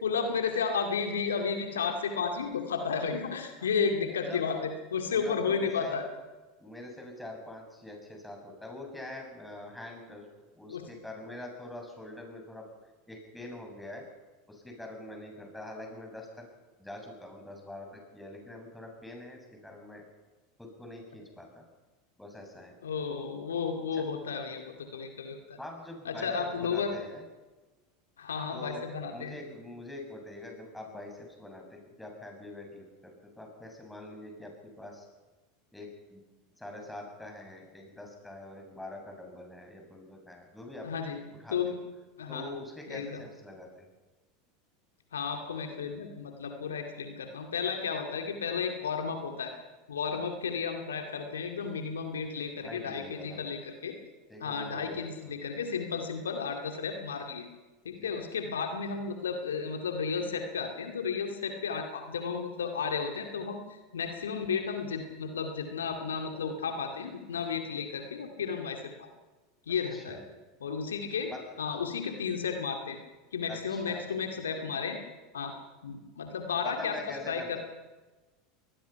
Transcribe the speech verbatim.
Pull-up मेरे से अभी भी अभी भी चार से पाँच ही हो पाता है भैया, ये एक दिक्कत की बात है, उससे ऊपर हो ही नहीं पाता है। मेरे से भी चार पाँच या छह सात होता है, वो क्या है अ, हैंड का उस उसके कारण मेरा थोड़ा शोल्डर में थोड़ा एक पेन हो गया है, उसके कारण मैं नहीं करता। हालाँकि मैं दस तक जा चुका हूँ, दस बारह तक किया है, लेकिन अभी थोड़ा पेन है, इसके कारण मैं खुद को नहीं खींच पाता, बस ऐसा है। ओह! वो वो अच्छा, होता है भैया, वो तो कभी-कभी होता है। आप जब अच्छा बाइसेप्स आप लोअर बनाते हैं हाँ, हाँ, तो बाइसेप्स बनाते मुझे एक हैं। मुझे एक बताइएगा, जब आप बाइसेप्स बनाते हैं क्योंकि आप हैवी वेट लिफ्ट करते हैं, तो आप कैसे मान लीजिए कि आपके पास एक साढ़े सात का है, एक दस का है और एक बारह का डंबल है या पंद्रह का है, जो भी आप हाँ जी, तो उठाते हो, तो हाँ, उसके कैसे एकदम। सेट्स लगाते हैं? हाँ, आपको मैं फिर मतलब पूरा एक्सप्लेन करता हूँ। पहला क्या होता है कि पहले एक वार्म अप होता है। वार्म अप के लिए हम ट्राई करते हैं एकदम मिनिमम वेट लेकर के ढाई ढाई केजी केजी का का लेकर के एक हाँ, मिनट ढाई ढाई केजी से लेकर के सिंपल सिंपल आठ दस रैप मार लिए। ठीक है, ठीक है। उसके बाद में हम मतलब अ, मतलब रियल सेट पे आते हैं। तो रियल सेट पे आ, जब हम मतलब आ रहे होते हैं तो हम मैक्सिमम वेट हम जित मतलब जितना अपना मतलब उठा पाते हैं उतना वेट लेकर के फिर हम बाइसेप मारते हैं। ये रहता अच्छा। है। और उसी के बात हाँ, उसी के तीन सेट मारते हैं कि मैक्सिमम अच्छा, मैक्स टू मैक्स रैप मारे। हाँ, मतलब बारह के पता मैं आसपास कैसे ट्राई करता कर हूँ?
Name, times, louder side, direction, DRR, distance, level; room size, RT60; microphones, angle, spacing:
voice 1, 0.0-6.0 10.7-10.9 22.8-25.6 26.0-27.0 28.2-29.4 40.8-41.2 41.5-41.8 42.2-42.5 42.9-43.2 45.1-49.5 49.9-54.0 54.4-57.5 57.8-69.1 69.7-70.2 70.6-71.3 71.6-73.0 73.3-75.0 75.3-75.5 75.8-77.6, left 6 dB, 80° left, 4 dB, 2.2 m, -33 dB
voice 2, 5.1-5.9 6.6-10.3 10.5-12.7 13.1-14.0 14.5-16.3 16.8-20.0 20.6-21.6 22.2-22.7 23.9-24.0 24.9-25.0 25.6-27.2 28.5-28.8 29.1-35.1 35.7-36.2 36.6-40.9 41.4-41.8 42.3-43.9 52.6-53.4 54.3-55.4 58.0-58.1 69.9-70.2 71.3-71.4 73.5-74.1 76.6-77.6, left 1 dB, 5° left, 2 dB, 7.1 m, -44 dB
22.5 x 20.5 x 5.8 m, 1.2 s
figure-of-eight pair, 80°, 0 cm